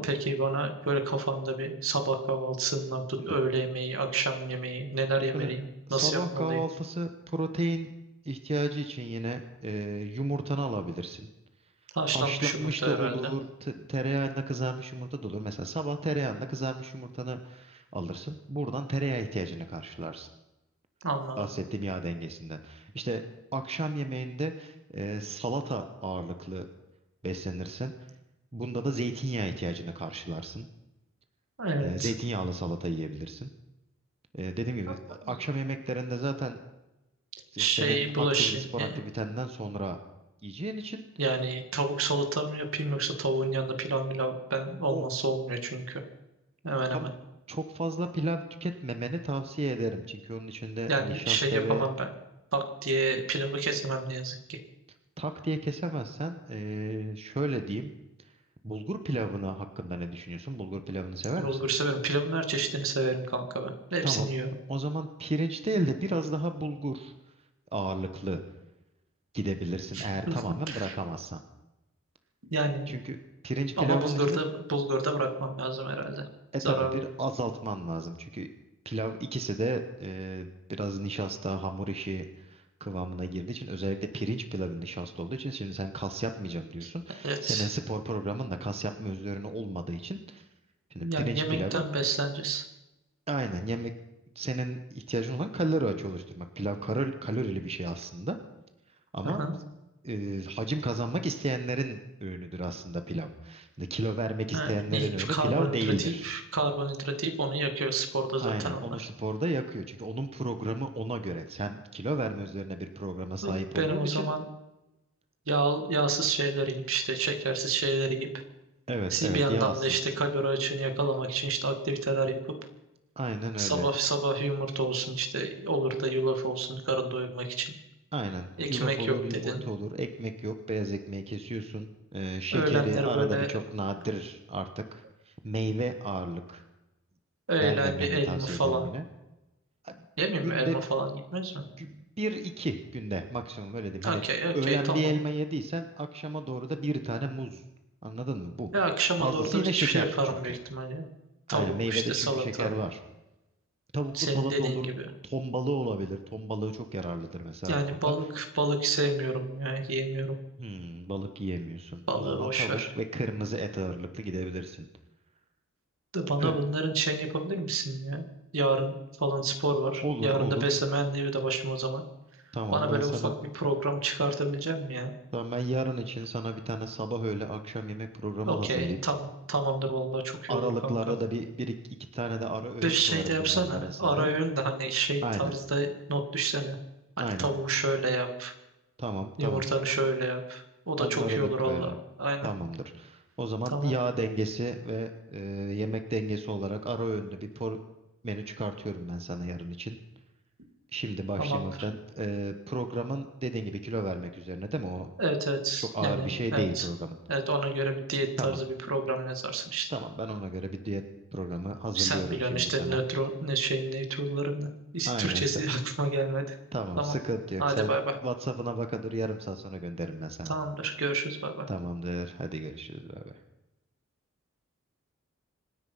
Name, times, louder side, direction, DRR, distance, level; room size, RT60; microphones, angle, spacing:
voice 1, 0.0-6.6 11.9-13.3 21.0-21.5 31.6-32.1 35.3-35.4 37.6-39.0 41.2-46.0 46.6-47.1 50.9-52.1 52.5-54.6 61.4-64.5 69.9-70.3 70.7-70.9 72.5-72.9 73.8-76.2 76.6-77.0 87.2-87.7 91.0-92.6 99.4-99.5 104.5-109.1 113.4-114.4 115.5-118.3 119.1-122.5 123.6-127.8 128.6-129.2 129.4-129.6 132.5-133.5 137.5-138.9 140.2-141.6 144.0-145.1 148.7-151.1 151.5-152.7 154.1-155.1 157.6-160.3 162.1-162.9 166.1-168.3 168.5-172.0 172.7-173.2 173.5-175.1 178.5-181.0 182.8-186.8 187.2-188.5 189.4-192.5 193.7-193.9 201.4-201.7 205.2-206.9 207.3-209.9 211.9-214.7 214.9-216.6 217.0-217.1 217.6-218.0 220.5-221.7, right 3 dB, 85° right, 7 dB, 2.2 m, -29 dB
voice 2, 5.9-7.9 8.2-11.3 12.1-20.3 21.4-23.2 23.5-26.6 27.2-27.9 28.5-30.7 31.8-33.5 34.3-36.6 37.5-40.0 40.4-41.0 44.9-45.0 46.9-47.1 47.5-51.8 55.2-57.9 58.6-61.6 64.0-64.3 64.7-67.1 67.7-68.4 69.3-71.4 72.9-73.2 73.4-74.4 76.5-78.5 78.8-90.4 90.9-91.8 93.3-93.9 94.4-98.4 99.1-99.4 100.0-106.3 108.4-114.3 118.9-120.1 123.2-123.9 128.1-136.6 137.6-139.0 139.8-140.0 140.4-140.8 141.6-147.6 148.0-148.7 149.2-150.6 151.5-153.0 153.9-154.9 155.2-157.8 160.6-164.9 166.4-166.6 170.0-170.6 172.5-173.3 175.3-179.0 180.5-181.7 182.1-184.3 185.2-185.5 187.2-187.5 189.0-189.7 191.0-192.0 192.4-197.8 198.2-200.0 200.9-205.1 205.9-207.2 208.4-208.6 209.9-211.0 211.3-213.0 215.1-215.6 216.7-217.9 218.2-220.5 221.7-223.3, right 2 dB, 30° right, 10 dB, 1.1 m, -33 dB
26.0 x 9.9 x 5.6 m, 0.94 s
head